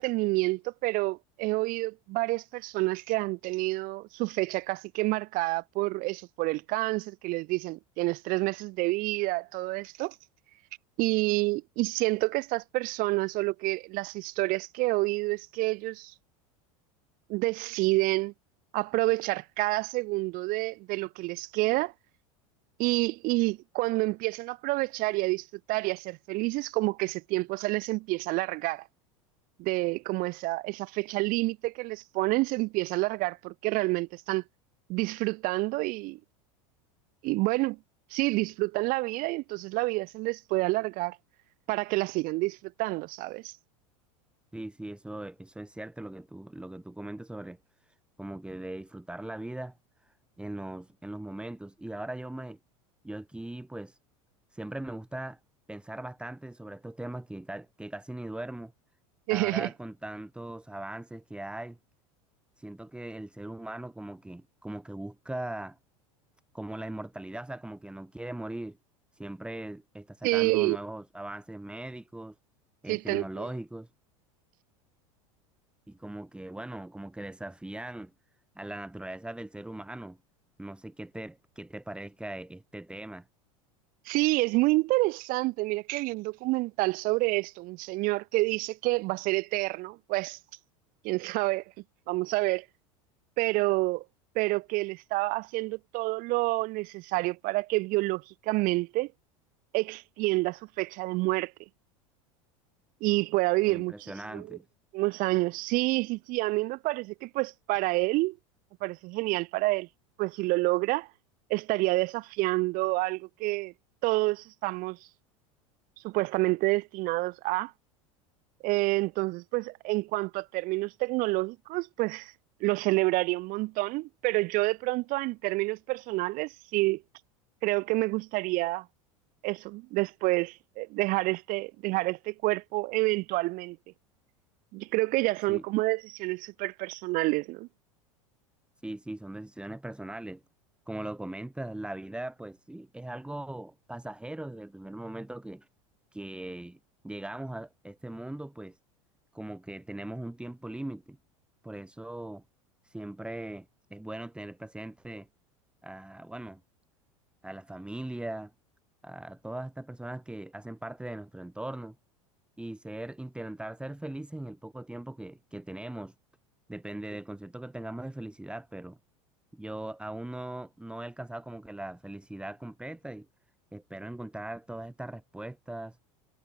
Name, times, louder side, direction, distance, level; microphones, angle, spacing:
voice 1, 0.0-10.1 11.0-16.1 17.3-18.3 18.7-21.9 22.8-28.8 29.6-34.4 34.9-36.2 37.2-37.8 38.1-41.2 41.7-43.5 59.3-59.7 70.2-70.8 72.9-73.4 84.1-90.4 91.0-91.6 92.1-92.6 93.4-94.0 94.3-99.1 99.7-101.5 103.0-104.5 104.9-108.4 108.8-109.9 110.2-111.1 111.5-113.7 114.0-115.0 116.0-117.7 118.6-122.3 122.6-127.0 127.6-128.9 129.4-133.8 134.7-137.7, right 22 dB, 55° right, 2.6 m, -28 dB
voice 2, 44.5-49.8 50.0-52.6 53.0-54.0 54.5-55.4 55.7-58.7 59.3-61.8 62.6-65.8 66.5-68.8 69.1-72.3 72.8-73.9 75.9-78.1 78.5-80.2 80.6-83.2 103.6-104.6 135.5-135.6 138.8-140.4 140.9-145.7 146.1-146.8 147.0-148.8 149.3-151.2 151.6-152.4 152.8-155.3 155.8-156.6 157.4-158.5 159.0-161.9 162.6-166.1 166.7-169.0 169.5-173.3 173.7-176.0, right 1 dB, 5° right, 5.1 m, -40 dB
hypercardioid pair, 90°, 17 cm